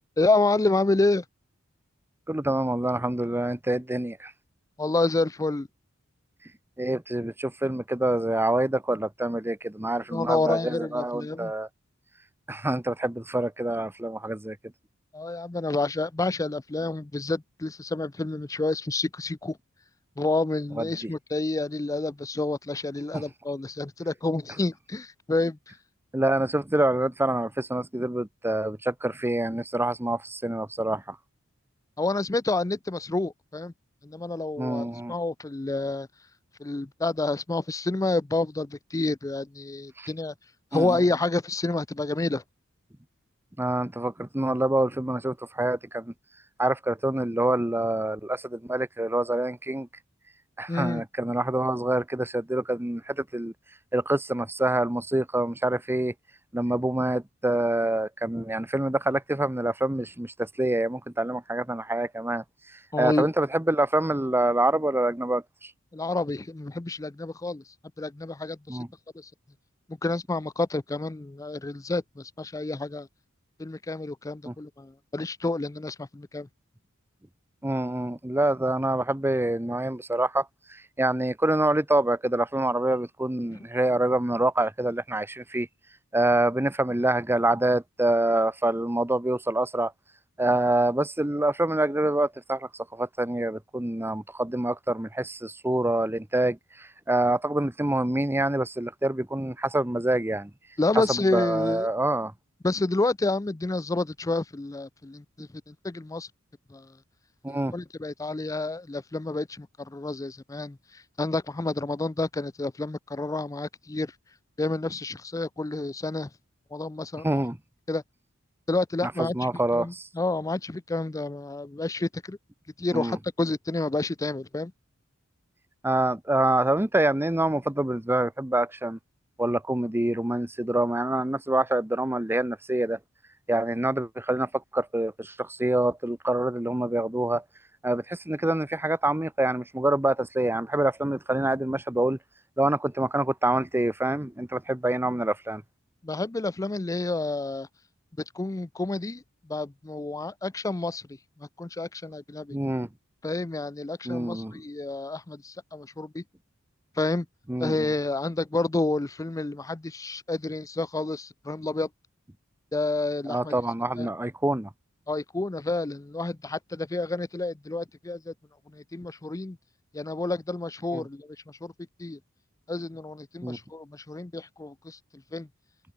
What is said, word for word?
إيه يا معلم عامل ايه؟ كله تمام والله الحمد لله. انت ايه الدنيا؟ والله زي الفل. ايه بت- بتشوف فيلم كده زي عوايدك ولا بتعمل ايه كده؟ انا عارف ان انا النهارده ورايا غير اجازه بقى الافلام. وانت انت بتحب تتفرج كده على افلام وحاجات زي كده. اه يا عم انا بعشق بعشق الافلام بالذات، لسه سامع فيلم من شويه اسمه سيكو سيكو. هو من ودي اسمه تلاقيه قليل الادب، بس هو طلعش قليل الادب خالص يعني طلع كوميدي. فاهم. لا انا شفت له اعلانات فعلا على الفيس وناس كتير بت... بتشكر فيه، يعني نفسي اروح اسمعه في السينما بصراحه. هو انا سمعته على النت مسروق، فاهم. انما انا لو مم. هسمعه في ال في البتاع ده هسمعه في السينما يبقى افضل بكتير يعني الدنيا. هو اي مم. حاجه في السينما هتبقى جميله. آه انت فكرتني والله بقى، اول فيلم انا شفته في حياتي كان، عارف كرتون اللي هو ال- الاسد الملك اللي هو ذا لايون كينج. امم. كان الواحد وهو صغير كده شدله، كان حتة ال- القصة نفسها، الموسيقى، مش عارف ايه. لما ابوه مات آه، كان يعني الفيلم ده خلاك تفهم ان الافلام مش مش تسلية، يعني ممكن تعلمك حاجات عن الحياة كمان. آه، طب انت بتحب الافلام ال- العربي ولا الاجنبي اكتر؟ العربي ما بحبش الاجنبي خالص، بحب الاجنبي حاجات مم. بسيطه خالص يعني. ممكن اسمع مقاطع كمان الريلزات، ما اسمعش اي حاجه فيلم كامل والكلام ده كله. ما- ماليش تقل ان انا اسمع فيلم كامل. مم. لا ده انا بحب النوعين بصراحة. يعني كل نوع ليه طابع كده. الافلام العربية بتكون هي قريبة من الواقع كده اللي احنا عايشين فيه. آه بنفهم اللهجة، العادات، آه فالموضوع بيوصل اسرع. آه بس الافلام الاجنبية بقى بتفتح لك ثقافات تانية، بتكون متقدمة اكتر من حيث الصورة، الانتاج. آه اعتقد ان الاتنين مهمين يعني، بس الاختيار بيكون حسب المزاج يعني. لا بس حسب اه, آه. بس دلوقتي يا عم الدنيا ظبطت شويه في ال في, الانت- في الانتاج المصري، بتبقى مم. الكواليتي بقت عاليه، الافلام ما بقتش متكرره زي زمان. عندك محمد رمضان ده كانت الافلام متكرره معاه كتير، بيعمل نفس الشخصيه كل سنه في رمضان مثلا كده. دلوقتي لا، ما عادش حفظناه في الكلام، خلاص. اه ما عادش في الكلام ده، ما بقاش فيه تكرير كتير، وحتى الجزء التاني ما بقاش يتعمل، فاهم. آه آه طب انت يعني ايه النوع المفضل بالنسبه لك؟ بتحب اكشن ولا كوميدي، رومانسي، دراما؟ يعني انا عن نفسي بعشق الدراما اللي هي النفسيه ده. يعني النوع ده بيخلينا نفكر في, في الشخصيات، القرارات اللي هم بياخدوها. آه بتحس ان كده ان في حاجات عميقه، يعني مش مجرد بقى تسليه. يعني بحب الافلام اللي تخليني اعيد المشهد واقول لو انا كنت مكانه كنت عملت ايه. فاهم؟ انت بتحب اي نوع من الافلام؟ بحب الافلام اللي هي بتكون كوميدي ب- واكشن مصري، ما تكونش اكشن اجنبي. امم. فاهم يعني الاكشن المصري، امم. آه، احمد السقا مشهور بيه، فاهم. امم. آه، عندك برضو الفيلم اللي محدش قادر ينساه خالص، ابراهيم الابيض ده اه لاحمد طبعا، واحد من السقا. ايقونه. ايقونه فعلا، الواحد حتى ده فيه اغاني طلعت دلوقتي فيها ازيد من اغنيتين مشهورين. يعني انا بقول لك ده المشهور، اللي مش مشهور فيه كتير ازيد من اغنيتين مشهور مشهورين بيحكوا قصه الفيلم.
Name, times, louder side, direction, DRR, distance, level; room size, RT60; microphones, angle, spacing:
voice 1, 0.2-1.2 4.8-5.7 10.1-11.5 15.1-19.6 20.2-25.6 32.0-33.7 34.0-36.1 36.6-40.3 40.7-42.4 50.7-51.0 62.9-63.3 65.9-67.6 68.0-68.8 69.1-69.3 70.0-73.1 73.6-76.5 100.8-101.9 102.6-106.3 106.7-107.0 107.5-114.1 114.6-116.3 116.7-117.4 117.9-118.0 118.7-122.4 122.8-124.7 146.0-147.7 148.3-152.6 153.2-156.2 157.0-157.3 157.6-161.9 162.7-163.6 164.0-164.1 165.1-168.3 168.7-169.6 169.9-171.7 172.0-172.2 172.7-175.5, left 2 dB, 15° left, 0.4 m, -29 dB
voice 2, 2.3-4.3 6.8-11.7 12.5-14.6 20.8-21.1 23.1-23.2 26.1-31.2 34.6-35.1 40.0-40.1 40.7-41.0 43.6-46.1 46.6-49.9 50.6-53.5 53.9-56.1 56.5-62.4 62.7-65.7 68.7-68.9 74.5-74.6 77.6-85.7 86.1-89.9 90.4-100.5 101.1-102.3 107.4-107.7 117.2-117.6 119.0-120.1 122.9-123.2 125.8-129.0 129.4-133.0 133.5-137.4 137.8-142.2 142.6-145.6 152.5-152.9 154.0-154.6 157.5-157.9 163.3-164.7 170.9-171.1 173.4-173.6, right 1 dB, 10° right, 1.0 m, -26 dB
open air
head